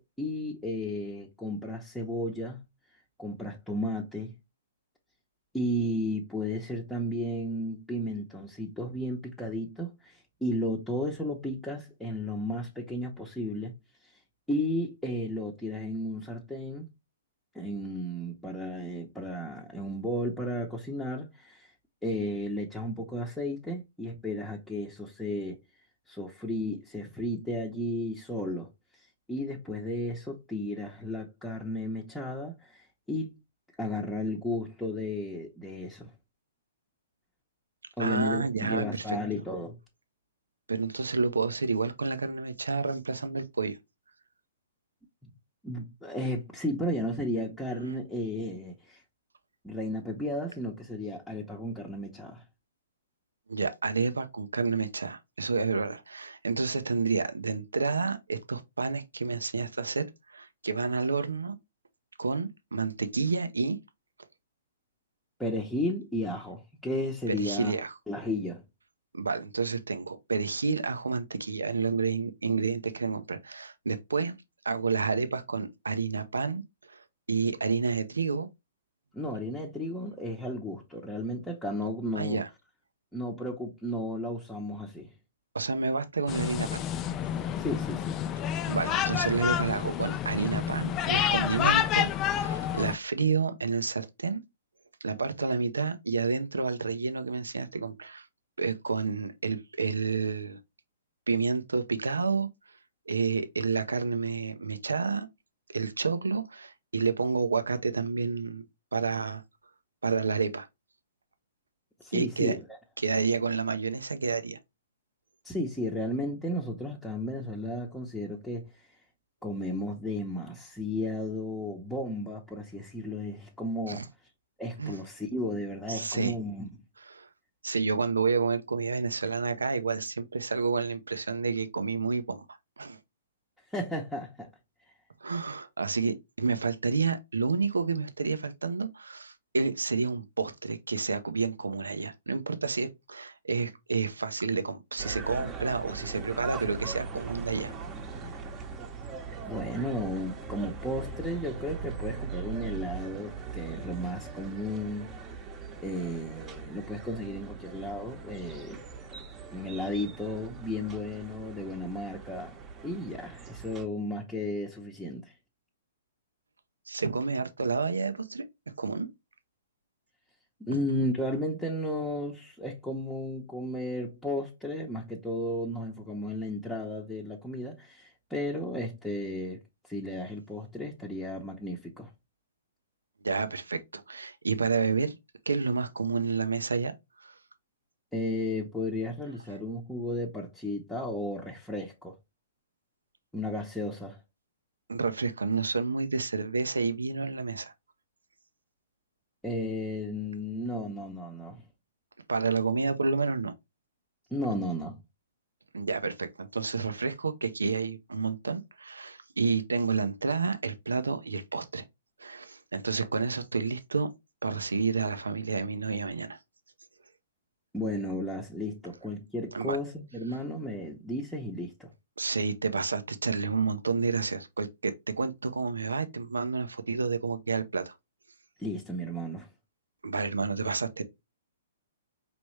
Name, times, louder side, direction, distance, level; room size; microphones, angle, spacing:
voice 1, 0.0-2.6 3.2-4.3 5.5-13.7 14.0-14.1 14.5-16.9 17.5-21.7 22.0-25.6 26.1-28.7 29.3-33.4 33.8-36.1 38.0-39.8 45.2-45.3 45.6-49.0 49.6-52.4 65.4-67.7 68.1-68.6 79.1-82.4 83.1-85.1 87.6-88.2 112.0-112.8 115.4-118.8 119.4-124.1 124.6-126.7 133.7-134.5 149.4-155.3 155.8-158.8 159.5-162.5 162.8-165.3 170.6-182.1 188.1-192.1 193.3-194.2 199.4-201.6 204.3-205.0 217.7-221.9 228.6-229.5, left 1 dB, 5° left, 0.9 m, -34 dB
voice 2, 38.0-39.2 40.7-43.8 53.5-61.6 62.2-63.8 67.3-67.9 69.1-74.4 74.6-76.6 76.9-78.5 82.2-82.5 85.5-86.8 88.7-92.1 92.4-94.4 95.0-98.3 98.6-100.6 101.3-102.5 103.1-105.3 105.7-109.4 110.0-110.7 112.1-112.6 113.0-114.6 123.9-124.1 124.8-125.0 125.9-126.3 127.1-127.3 127.6-132.4 132.8-133.0 135.2-147.7 166.9-168.4 168.8-169.1 183.2-185.1 185.5-186.9 187.2-187.3 194.9-197.7 202.3-203.5 205.7-211.8 212.2-214.1 214.4-216.4 219.5-219.8 222.2-227.9 230.0-231.0, right 4 dB, 90° right, 0.6 m, -30 dB
sound 1, 86.3-92.9, left 10 dB, 30° left, 0.3 m, -29 dB
sound 2, 145.0-163.9, right 5 dB, 20° right, 0.9 m, -40 dB
4.8 x 3.0 x 3.1 m
hypercardioid pair, 125°, 0 cm